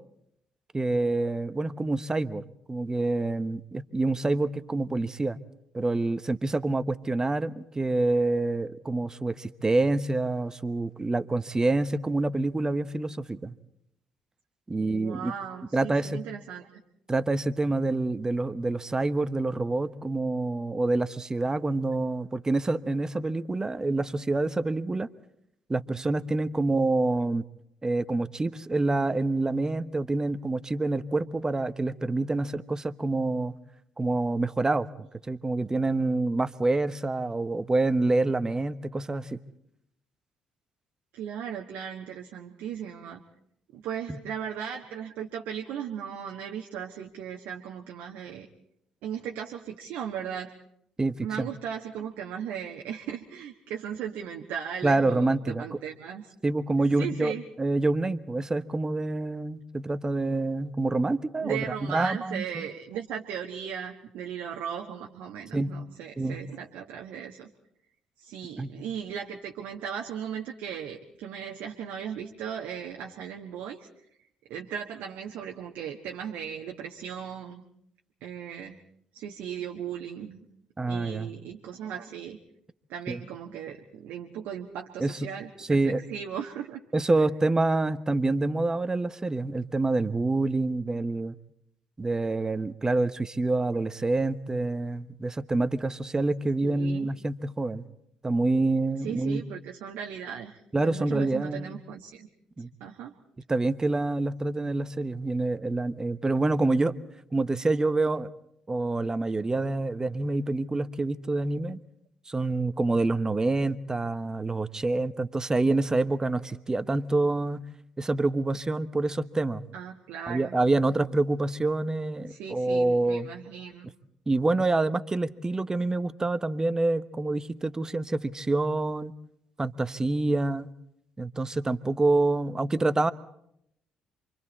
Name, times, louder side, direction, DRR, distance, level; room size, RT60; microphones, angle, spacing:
voice 1, 0.7-2.4 2.7-5.4 5.7-13.5 14.7-15.3 15.7-16.2 17.1-25.1 25.7-27.4 27.8-33.5 34.0-39.4 44.1-44.2 51.0-51.5 54.8-55.8 56.4-62.6 65.5-65.7 66.2-66.4 68.6-68.7 80.8-81.3 83.1-83.2 85.0-85.2 85.6-86.0 86.9-91.4 92.0-97.8 98.2-99.4 100.7-101.8 102.6-102.7 103.5-107.0 107.3-108.3 108.7-111.8 112.3-117.6 118.0-119.6 120.3-123.3 124.3-129.1 129.6-130.7 131.2-133.1, right 2 dB, 20° right, 13 dB, 1.1 m, -27 dB
voice 2, 14.8-16.8 41.1-43.2 43.7-48.5 49.0-50.5 51.2-56.3 57.0-57.4 61.4-67.5 68.2-73.9 74.5-77.6 78.2-78.8 79.1-80.4 80.9-82.4 82.9-86.8 96.6-97.1 99.0-102.3 102.8-103.1 119.7-120.6 122.3-123.9, right 8 dB, 60° right, 1 dB, 1.3 m, -37 dB
27.5 x 25.0 x 4.3 m, 0.74 s
figure-of-eight pair, 45°, 3 cm